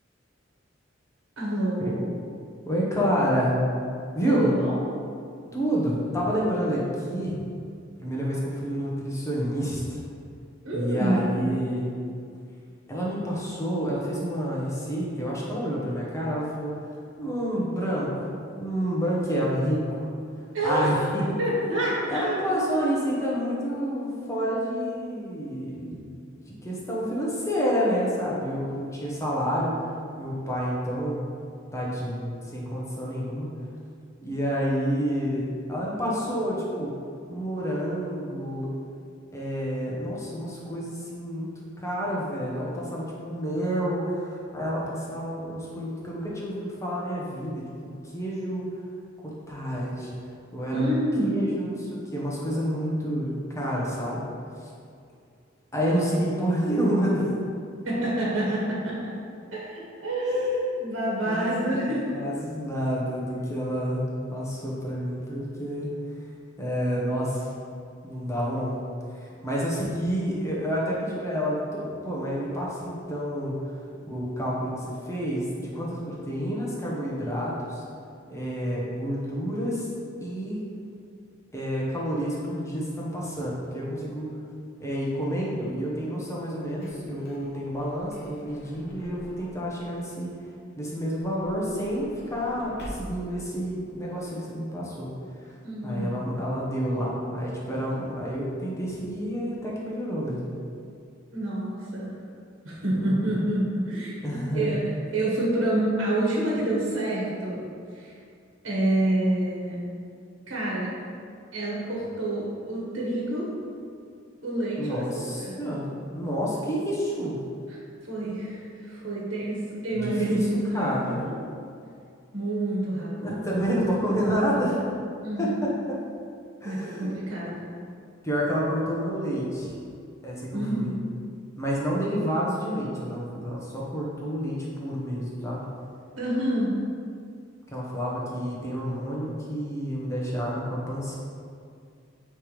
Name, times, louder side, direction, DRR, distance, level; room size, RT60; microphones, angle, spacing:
voice 1, 1.4-2.0 4.3-4.8 10.6-11.2 20.5-20.9 21.4-22.4 50.7-51.4 57.8-59.2 59.5-62.2 95.6-96.1 101.3-102.1 102.6-104.8 105.1-107.6 107.9-108.2 108.6-109.8 110.5-110.9 111.5-113.5 114.4-115.6 117.7-121.3 122.3-123.6 125.2-125.7 126.6-127.6 130.5-131.0 136.2-136.7, right 1 dB, 80° right, -6 dB, 1.4 m, -28 dB
voice 2, 2.7-3.6 4.1-4.6 5.5-7.4 8.0-10.0 10.7-11.9 12.9-16.7 17.2-20.1 20.6-21.4 22.1-26.1 26.6-29.9 30.2-31.3 31.7-33.5 34.2-36.9 37.3-38.8 39.3-41.5 41.8-48.6 49.2-50.1 50.5-51.8 52.1-54.3 54.6-54.7 55.7-57.3 60.2-60.5 61.2-61.5 61.8-64.0 64.3-65.9 66.6-67.5 68.0-68.8 69.1-73.7 74.0-77.8 78.3-79.9 80.2-80.6 81.5-84.4 84.8-90.3 90.8-95.1 95.4-95.5 95.8-100.5 103.0-103.5 104.2-104.8 114.8-117.4 120.0-120.4 120.7-121.2 123.2-124.8 125.4-126.0 126.6-127.1 128.2-129.7 130.2-130.9 131.5-135.6 137.7-141.2, equal, 15° left, -5 dB, 1.2 m, -29 dB
Truck / Door, 86.7-89.9 90.9-93.5 94.2-94.3 94.4-94.6, equal, 55° left, 1.0 m, -45 dB
9.3 x 3.5 x 3.3 m, 2.3 s
head